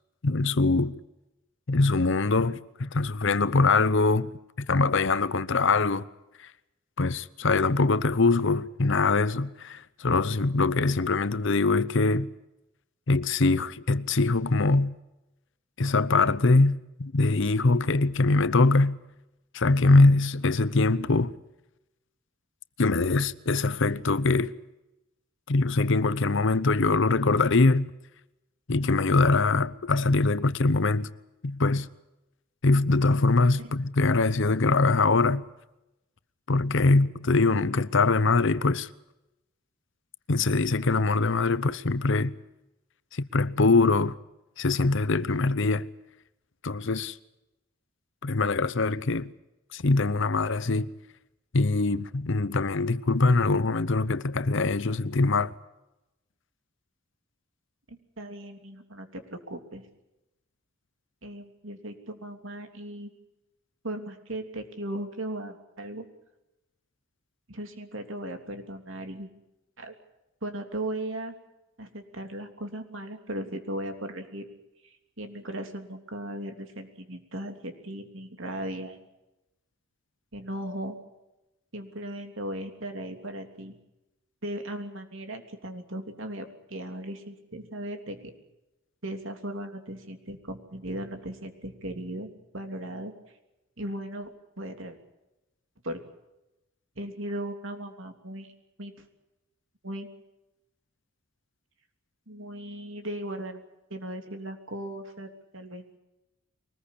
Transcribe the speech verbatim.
en su, en su mundo, están sufriendo por algo, están batallando contra algo. Pues, o sea, yo tampoco te juzgo ni nada de eso. Solo sim- lo que simplemente te digo es que exijo, exijo como esa parte de hijo que, que a mí me toca. O sea, que me des ese tiempo, que me des ese afecto que, que yo sé que en cualquier momento yo lo recordaría y que me ayudara a, a salir de cualquier momento. Y pues, de, de todas formas, pues, estoy agradecido de que lo hagas ahora, porque te digo, nunca es tarde, madre, y pues y se dice que el amor de madre pues siempre, siempre es puro y se siente desde el primer día. Entonces, pues me alegra saber que sí tengo una madre así. Y mm, también disculpa en algún momento en lo que te, te haya hecho sentir mal. Está bien, hijo, no te preocupes. Eh, yo soy tu mamá y por más que te equivoques o hagas algo, yo siempre te voy a perdonar y ah, pues no te voy a aceptar las cosas malas, pero sí te voy a corregir. Y en mi corazón nunca va a haber resentimientos hacia ti, ni rabia, ni enojo. Simplemente voy a estar ahí para ti de, a mi manera, que también tengo que cambiar porque ya me lo hiciste saber de que de esa forma no te sientes comprendido, no te sientes querido, valorado. Y bueno, voy a tratar porque he sido una mamá muy, muy, muy, muy de guardar, de no decir las cosas, tal vez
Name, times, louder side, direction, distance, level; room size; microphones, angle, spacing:
voice 1, 0.2-1.0 1.7-4.3 4.6-6.1 7.0-12.3 13.1-14.9 15.8-19.0 19.5-21.3 22.8-24.5 25.5-27.9 28.7-31.1 31.4-31.9 32.6-35.4 36.5-38.9 40.3-42.3 43.1-44.2 44.6-45.9 46.6-47.2 48.2-49.3 49.7-50.9 51.5-55.5, left 3 dB, 60° left, 0.8 m, -23 dB
voice 2, 57.9-59.9 61.2-63.1 63.8-66.1 67.5-69.3 69.8-69.9 70.4-71.4 71.8-74.4 74.8-79.0 80.3-81.0 81.7-83.8 84.4-88.3 89.0-93.1 93.8-95.0 95.8-96.0 97.0-98.5 98.8-99.1 99.8-100.1 102.3-106.0, right 1 dB, 65° right, 3.2 m, -37 dB
23.5 x 20.0 x 8.5 m
head